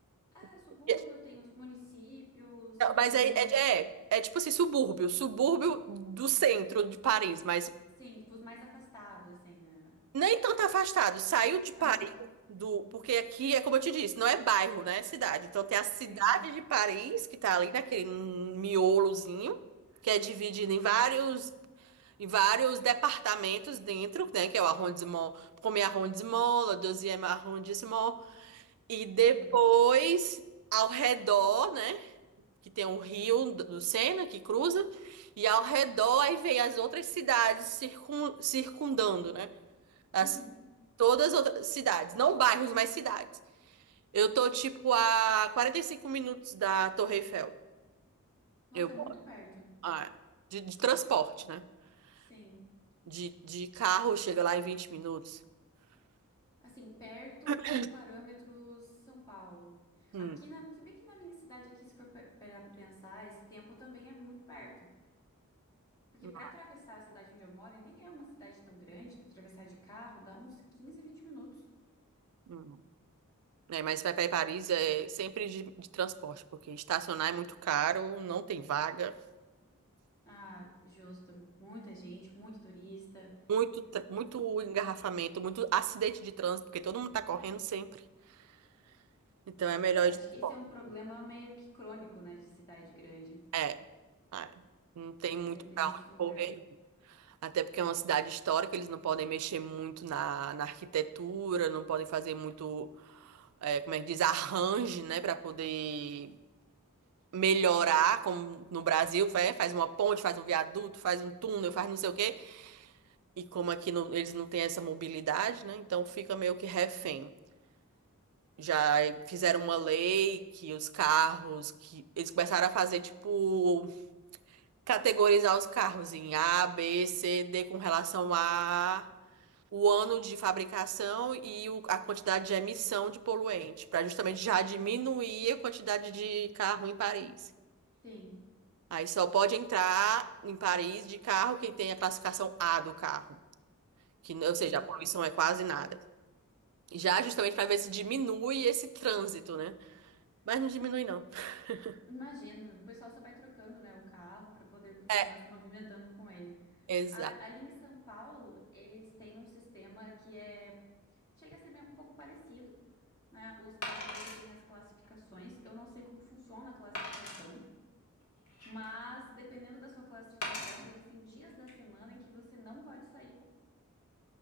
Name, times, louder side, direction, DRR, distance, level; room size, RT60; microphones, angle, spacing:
voice 1, 0.3-3.5 8.0-10.0 11.8-12.1 16.0-16.3 29.2-29.5 40.2-40.5 48.7-49.7 52.2-52.7 56.6-59.7 60.0-64.8 66.1-71.6 80.2-83.3 90.0-93.4 95.4-96.5 138.0-138.4 144.6-144.8 152.1-156.9 157.1-160.8 161.4-162.8 163.3-167.7 168.6-173.4, equal, 15° left, -4 dB, 1.8 m, -50 dB
voice 2, 2.8-7.7 10.1-12.1 12.5-19.6 20.0-21.5 22.2-28.6 28.9-30.4 30.7-32.1 32.8-39.5 40.1-40.3 41.0-43.3 44.1-47.5 48.7-48.9 49.8-50.1 50.5-51.6 53.1-55.4 57.5-57.9 60.1-60.4 66.2-66.3 72.5-72.8 73.7-79.1 83.5-87.9 89.6-90.2 90.4-90.5 93.5-93.8 94.3-94.5 95.0-96.6 97.4-102.9 103.6-106.4 107.3-112.8 113.4-117.3 118.6-123.9 124.9-129.1 129.7-137.4 138.9-143.2 144.2-146.0 146.9-149.7 150.5-151.9 155.1-155.3 156.9-157.3, right 8 dB, 85° right, 13 dB, 0.3 m, -30 dB
Wood, 162.2-162.4 163.8-164.4 165.0-165.1 165.6-165.7 166.9-167.4 168.2-169.0 170.4-170.8 171.5-171.7, left 1 dB, 85° left, 1.5 m, -40 dB
8.7 x 6.6 x 2.6 m, 1.1 s
head